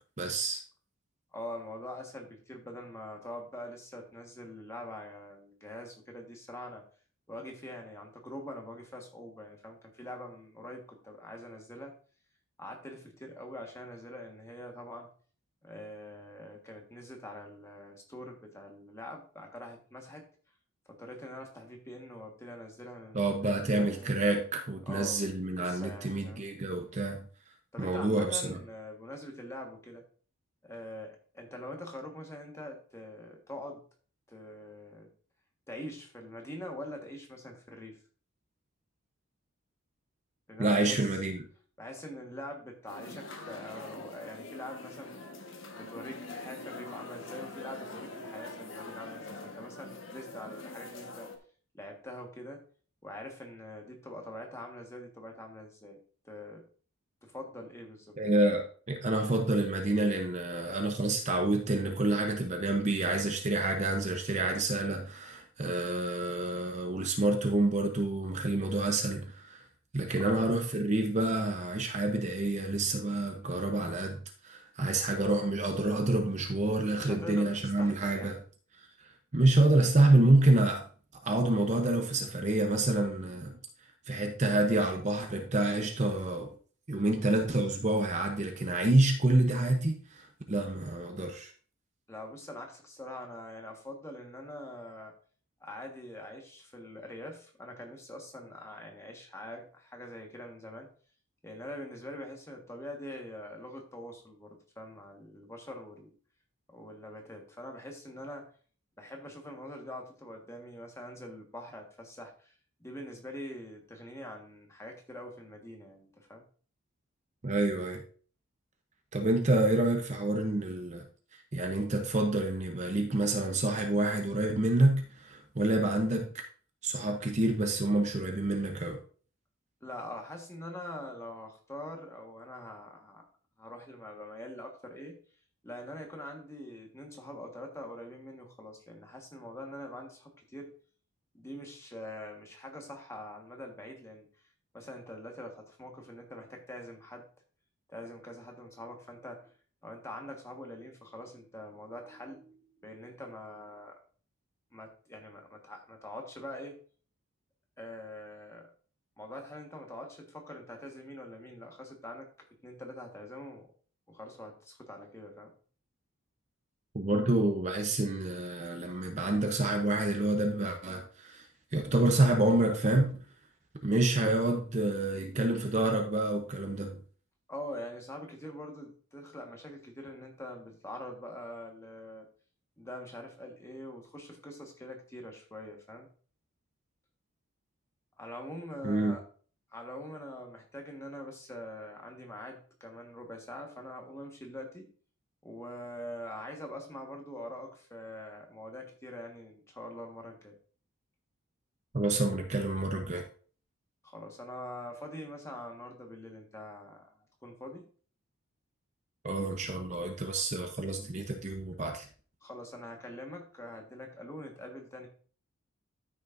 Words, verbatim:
بس. اه الموضوع اسهل بكتير، بدل ما تقعد بقى لسه تنزل اللعبة على الجهاز وكده. دي الصراحة انا بواجه فيها يعني عن تجربة، انا بواجه فيها صعوبة يعني فاهم. كان في لعبة من قريب كنت ببقى عايز انزلها، قعدت الف كتير قوي عشان انزلها، لان هي طبعا آه، كانت نزلت على الستور بتاع اللعب، بعد كده راحت اتمسحت. فاضطريت ان انا افتح في بي ان وابتدي انزلها من تقعد بقى تعمل من كراك اه وتنزل من على قصة النت يعني مية فاهم. جيجا وبتاع. طب انت موضوع عامة بصراحة. آه، بمناسبة اللعب وكده، آه، انت لو انت خيروك مثلا انت ت- تقعد ت- تعيش في المدينة ولا تعيش مثلا في الريف؟ لان لا، انا عيش في بحس المدينة. بحس ان اللعب بتعيشك في أو يعني في لعب مثلا بتوريك الحياة في الريف عاملة ازاي، وفي لعب بتوريك الحياة في المدينة عاملة ازاي. فانت مثلا ليست على الحاجات اللي انت لعبتها وكده، وعارف ان دي بتبقى طبيعتها عاملة ازاي ودي طبيعتها عاملة ازاي، ت- تفضل ايه بالظبط؟ آه، انا هفضل المدينة، لان آه، انا خلاص اتعودت ان كل حاجة تبقى جنبي. عايز اشتري حاجة هنزل اشتري عادي، سهلة. أه والسمارت هوم برضو مخلي الموضوع اسهل. لكن انا اه هروح في الريف بقى، اعيش حياة بدائية لسه بقى، الكهرباء على قد. عايز حاجة اروح مش اقدر اضرب مشوار مش لاخر هتقدر الدنيا عشان اعمل تستحمل يعني. حاجة. مش هقدر استحمل. ممكن أ- اقعد الموضوع ده لو في سفرية مثلا، آه، في حتة هادية على البحر بتاع قشطة، يومين تلاتة اسبوع وهيعدي. لكن اعيش كل دي حياتي، لا ما اقدرش. لا بص انا عكسك الصراحه، انا يعني افضل ان انا عادي اعيش في الارياف. انا كان نفسي اصلا أع- يعني اعيش ح- حاجه زي كده من زمان، لان انا بالنسبه لي بحس ان الطبيعه دي هي لغه تواصل برضه فاهم، مع البشر وال... والنباتات. فانا بحس ان انا بحب اشوف المناظر دي على طول تبقى قدامي، مثلا انزل البحر اتفسح. دي بالنسبه لي تغنيني عن حاجات كتير قوي في المدينه يعني انت فاهم. ايوه، ايوه. طب انت ايه رأيك في حوار ان ال... يعني انت تفضل ان يبقى ليك مثلا صاحب واحد قريب منك، ولا يبقى عندك صحاب كتير بس هم مش قريبين منك اوي؟ لا اه حاسس ان انا لو هختار او انا ه- ه- هروح لما بميال لاكتر ايه، لا ان انا يكون عندي اتنين صحاب او تلاتة قريبين مني وخلاص. لان حاسس ان الموضوع ان انا يبقى عندي صحاب كتير دي مش آه، مش حاجة صح على المدى البعيد. لان مثلا انت دلوقتي لو اتحط في موقف ان انت محتاج تعزم حد، تعزم كذا حد من صحابك، فانت لو انت عندك صحاب قليلين فخلاص انت الموضوع اتحل بان انت ما ما ت- يعني ما ما تع- ما تقعدش بقى ايه، آه، موضوع الحل انت ما تقعدش تفكر انت هتعزم مين ولا مين، لا خلاص انت عندك اتنين تلاتة هتعزمهم وخلاص وهتسكت على كده فاهم. وبرضه بحس ان آه، لما يبقى عندك صاحب واحد، اللي هو ده بيبقى يعتبر صاحب عمرك، فاهم؟ مش هيقعد آه، يتكلم في ظهرك بقى والكلام ده. اه يعني صحابي كتير برضو تخلق مشاكل كتير، ان انت بتتعرض بقى ل ده مش عارف قال ايه، وتخش في قصص كده كتيرة شوية فاهم. على العموم امم. آه، على العموم انا محتاج ان انا بس آه، عندي ميعاد كمان ربع ساعة، فانا هقوم امشي دلوقتي. وعايز ابقى اسمع برضو ارائك في مواضيع كتيرة يعني ان شاء الله المرة الجاية. خلاص، لما نتكلم المرة الجاية. خلاص انا فاضي مثلا النهارده بالليل، انت هتكون فاضي؟ اه، ان شاء الله. انت بس خلص دنيتك دي وابعتلي. خلاص انا هكلمك هديلك الو نتقابل تاني.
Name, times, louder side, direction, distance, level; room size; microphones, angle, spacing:
voice 1, 0.2-0.6 23.1-27.3 27.8-28.6 40.6-41.5 58.2-69.7 69.9-78.4 79.0-80.9 81.2-83.6 84.1-86.5 86.9-91.5 117.4-118.0 119.1-121.0 121.3-126.3 126.8-129.0 166.9-171.5 171.7-173.2 173.8-177.0 188.8-189.2 201.9-203.2 209.2-212.1, right 2 dB, 35° right, 0.7 m, -28 dB
voice 2, 1.3-6.8 7.3-11.9 12.6-15.1 15.6-20.2 20.9-24.1 24.9-25.2 25.6-26.5 27.7-30.0 30.6-33.8 34.3-35.1 35.7-38.0 40.5-41.1 41.8-45.2 45.7-51.3 51.7-52.6 53.0-56.0 56.2-56.6 57.2-58.2 70.2-70.5 77.0-78.4 92.1-95.1 95.6-100.9 101.4-106.1 106.7-108.5 109.0-112.5 112.8-116.4 129.8-133.3 133.6-135.2 135.6-140.7 141.3-144.3 144.7-147.2 147.9-149.6 149.8-154.0 154.7-156.8 157.8-158.7 159.2-162.3 162.6-163.7 164.1-165.5 177.5-182.3 182.8-186.1 188.2-189.2 189.7-194.9 195.4-200.5 204.0-207.2 207.4-207.8 212.4-215.1, left 1 dB, 15° left, 1.4 m, -44 dB
People Exiting and Dispersing from Movie Theatre, 42.9-51.4, left 2 dB, 60° left, 1.2 m, -44 dB
13.0 x 6.2 x 2.6 m
head